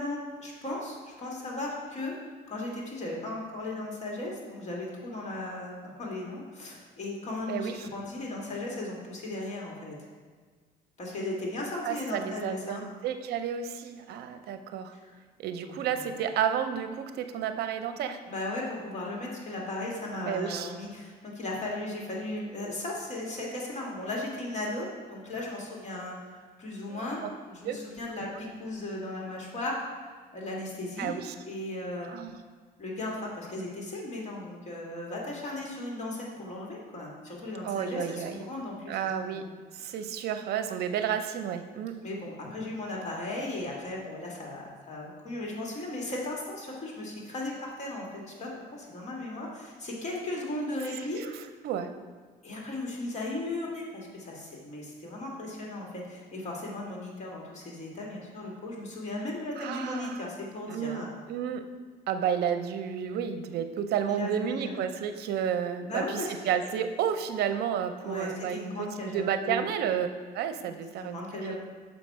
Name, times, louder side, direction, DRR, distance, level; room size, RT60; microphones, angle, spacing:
voice 1, 0.0-2.1 2.5-10.1 11.0-12.8 15.0-15.2 15.6-16.0 18.3-29.8 30.3-31.1 31.5-32.2 32.8-39.5 39.8-40.0 42.0-51.2 52.4-61.1 64.1-64.8 65.8-66.3 68.0-69.6 70.6-70.8 71.0-71.7, left 2 dB, 40° left, -2 dB, 1.9 m, -36 dB
voice 2, 7.4-7.9 11.8-14.9 15.4-18.2 20.2-20.7 26.9-27.3 27.6-27.8 31.0-31.3 32.0-32.4 37.6-38.4 38.9-39.5 39.7-42.0 51.2-51.3 51.6-51.9 59.6-60.2 60.7-61.0 61.3-61.6 62.1-66.2 66.5-70.1 70.3-71.2 71.5-71.6, right 8 dB, 70° right, 8 dB, 0.6 m, -31 dB
6.4 x 5.2 x 4.7 m, 1.5 s
cardioid pair, 110°, 17 cm